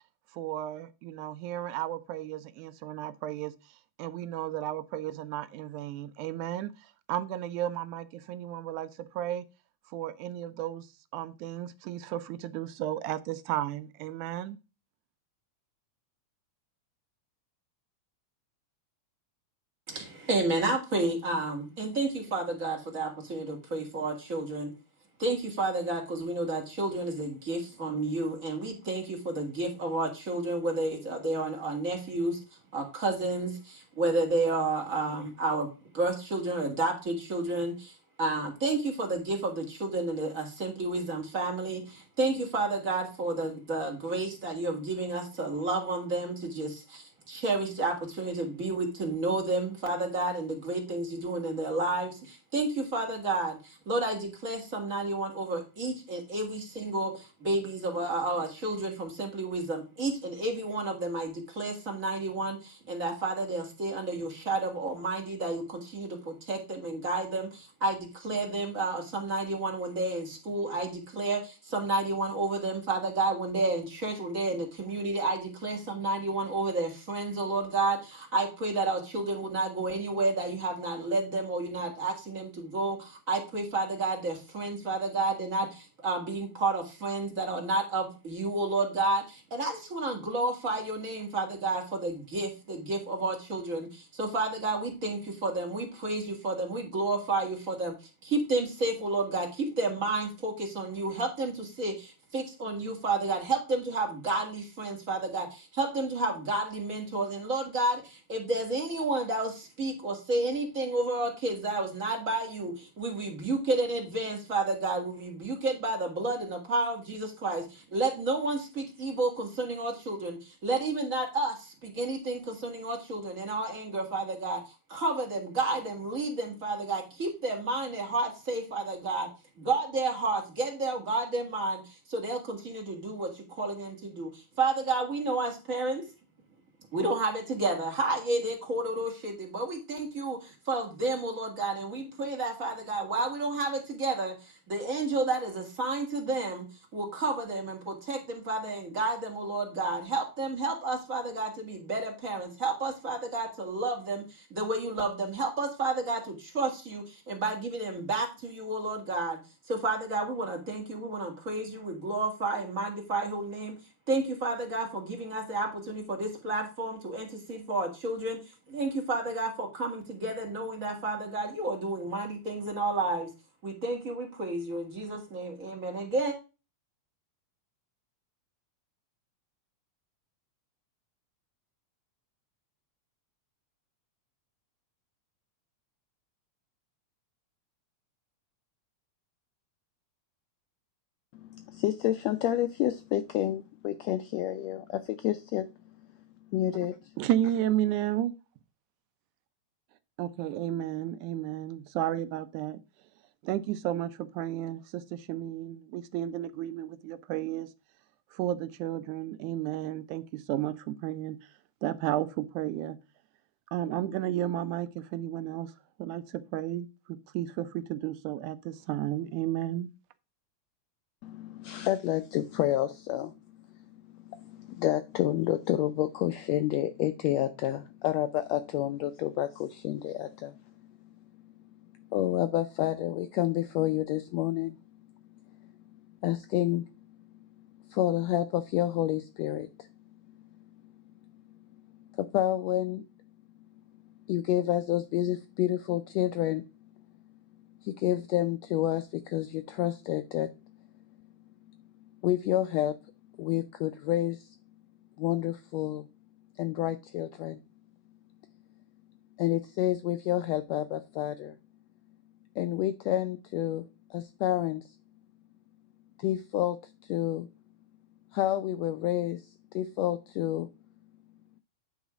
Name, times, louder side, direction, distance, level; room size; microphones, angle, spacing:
voice 1, 0.3-3.5 4.0-9.4 9.9-10.9 11.1-14.6 197.2-198.3 200.2-202.8 203.4-207.7 208.3-211.4 211.8-213.0 213.7-215.7 216.0-219.9, right 13 dB, 85° right, 2.1 m, -33 dB
voice 2, 19.9-24.7 25.2-32.4 32.7-35.7 35.9-37.9 38.2-97.9 98.2-124.6 124.9-129.3 129.6-136.0 136.9-146.7 146.9-159.4 159.7-163.8 164.1-173.3 173.6-176.3, right 2 dB, 30° right, 1.9 m, -31 dB
voice 3, 191.5-195.7 196.5-197.0 221.2-223.3 224.3-230.5 232.1-234.8 236.2-236.8 237.9-239.7 242.1-243.0 244.3-246.6 247.8-250.5 252.2-252.9 253.4-254.5 255.2-256.1 256.6-257.6 259.4-261.6 262.6-264.9 266.2-267.5 268.3-270.7, left 13 dB, 80° left, 1.5 m, -29 dB
9.4 x 4.1 x 4.8 m
omnidirectional pair, 3.5 m